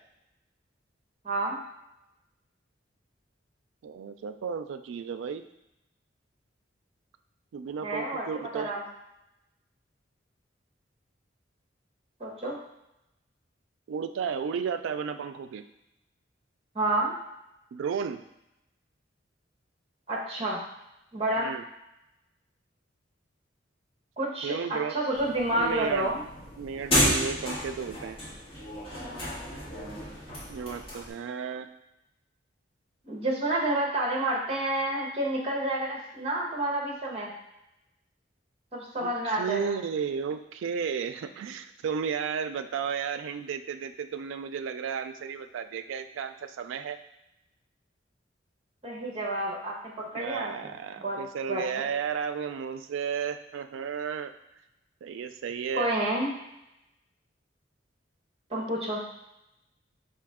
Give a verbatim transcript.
हाँ। ऐसा कौन सा चीज है भाई जो बिना है पंखों के उड़ता है? सोचो। उड़ता है, उड़ी जाता है बिना पंखों के। हाँ। ड्रोन। अच्छा बड़ा हम्म कुछ क्यों ड्रोन? अच्छा सोचो, दिमाग नहीं यार, लगाओ। नहीं यार, ड्रोन में पंखे तो होते हैं। ये बात तो है। जिसमें ना घर वाले ताले मारते हैं कि निकल जाएगा ना तुम्हारा भी समय, सब समझ में आ जाएगा। Okay okay. तुम यार बताओ यार, हिंट देते देते तुमने मुझे लग रहा है आंसर ही बता दिया। क्या इसका आंसर समय है? सही जवाब, आपने पकड़ लिया आंसर, बहुत फिसल गया बढ़िया। यार आपके मुंह से। सही है सही है। कोई नहीं, तुम पूछो।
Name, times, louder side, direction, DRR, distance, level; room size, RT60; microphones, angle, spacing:
voice 1, 1.2-1.6 7.8-8.3 8.5-8.8 12.2-12.6 16.7-17.1 20.1-20.6 21.1-21.5 24.2-26.2 33.0-37.3 38.7-39.8 48.8-51.2 51.5-51.8 55.7-56.3 58.5-59.0, right 1 dB, 30° right, -2 dB, 0.9 m, -29 dB
voice 2, 3.8-5.4 7.5-8.7 13.9-15.7 17.7-18.2 21.4-21.6 24.4-24.9 25.5-26.1 26.6-28.2 30.5-31.7 39.0-47.0 50.1-54.3 55.0-55.9, right 6 dB, 90° right, 10 dB, 0.3 m, -33 dB
sound 1, 25.1-31.1, equal, 30° left, 1.4 m, -32 dB
4.7 x 2.7 x 3.5 m, 0.87 s
head